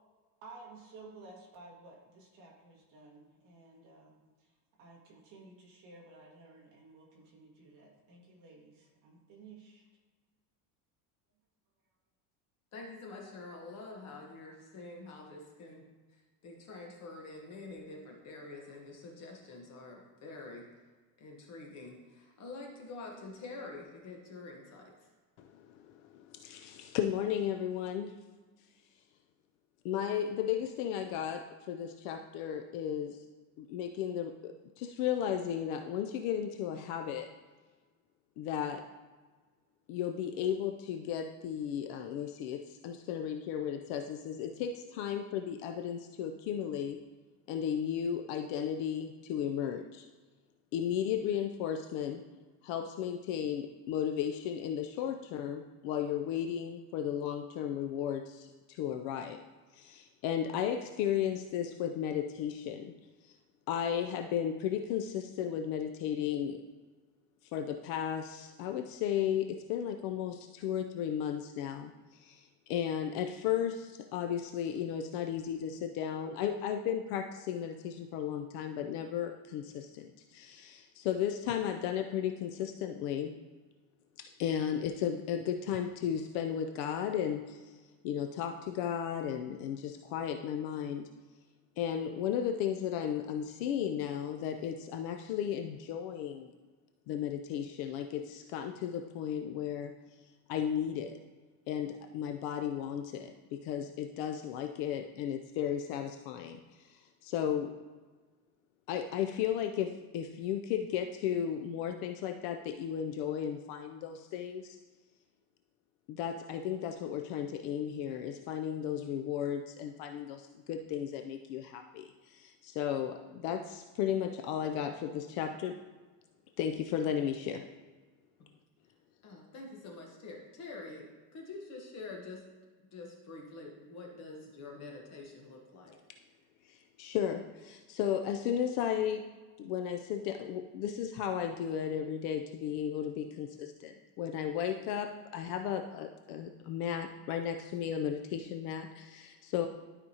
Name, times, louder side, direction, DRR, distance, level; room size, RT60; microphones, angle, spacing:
voice 1, 0.4-4.5 4.8-9.9, right 3 dB, 40° right, -2 dB, 1.8 m, -54 dB
voice 2, 12.7-15.8 16.4-20.7 21.2-24.9 129.2-132.4 132.8-135.9, left 3 dB, 35° left, 0 dB, 1.2 m, -46 dB
voice 3, 25.4-28.2 29.8-33.2 33.6-37.3 38.4-38.9 39.9-47.0 47.5-50.1 50.7-52.2 52.6-59.4 59.7-62.9 63.2-63.3 63.7-66.6 67.5-83.3 84.2-91.1 91.8-96.5 97.1-99.9 100.5-101.2 101.7-107.7 108.9-114.8 116.1-125.8 126.6-127.6 136.7-139.2 139.6-149.7, left 9 dB, 55° left, 5 dB, 0.5 m, -34 dB
12.0 x 5.0 x 2.8 m, 1.3 s
cardioid pair, 175°, 46 cm